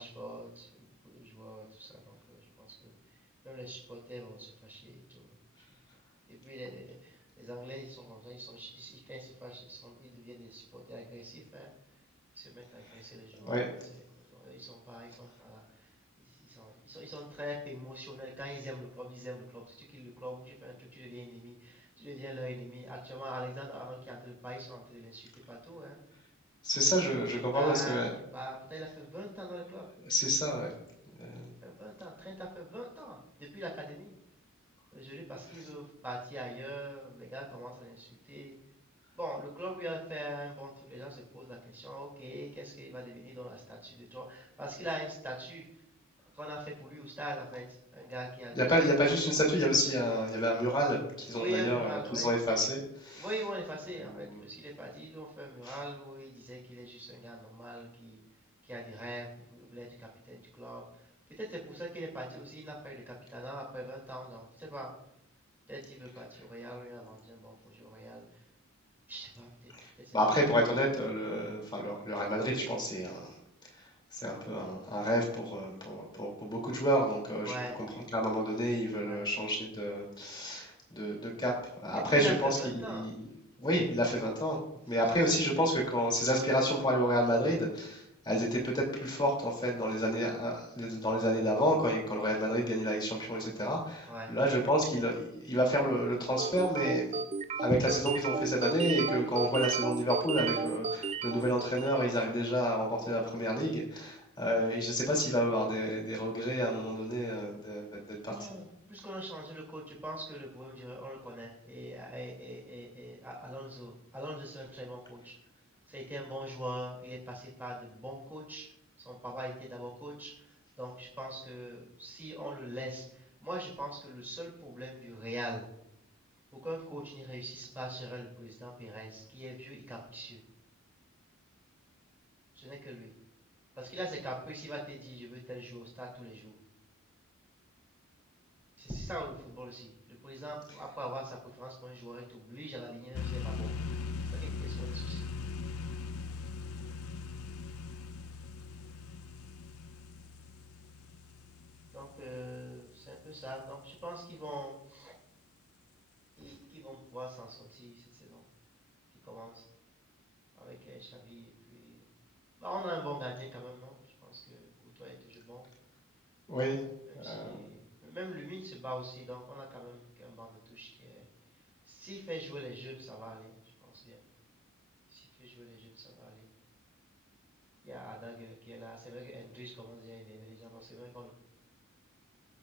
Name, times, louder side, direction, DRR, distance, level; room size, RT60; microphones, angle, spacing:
voice 1, 0.0-2.9 3.4-5.3 6.3-11.7 12.3-13.6 14.2-15.9 16.2-26.0 26.8-27.2 27.5-29.9 31.6-34.1 34.9-38.5 39.1-45.7 46.3-48.9 49.2-49.3 51.3-52.4 53.1-58.2 58.6-61.1 61.4-64.9 65.7-68.4 69.1-69.7 70.0-70.2 77.4-77.8 79.0-79.3 81.9-83.1 85.1-85.5 94.1-94.3 108.3-115.3 115.9-118.7 119.0-125.7 126.5-130.4 132.5-133.1 133.8-136.5 138.8-143.7 144.2-145.3 151.9-155.1 156.4-158.4 159.2-159.6 160.5-162.0 162.6-164.0 164.2-164.7 165.0-165.6 167.1-171.3 171.8-173.5 173.8-174.2 175.1-176.5 177.8-181.3, equal, 10° right, -3 dB, 2.6 m, -43 dB
voice 2, 13.3-13.7 26.6-28.1 30.0-30.7 31.2-31.5 48.5-53.3 54.0-54.4 55.6-55.8 69.7-73.4 73.6-77.5 78.1-83.2 83.6-84.6 84.9-97.1 97.6-108.3 166.5-166.8 167.1-167.6, equal, 20° left, 0 dB, 2.7 m, -30 dB
sound 1, 96.4-102.1, right 5 dB, 30° right, 0.4 m, -34 dB
sound 2, 143.1-152.6, left 4 dB, 80° left, 0.4 m, -40 dB
22.0 x 8.1 x 2.4 m, 0.80 s
head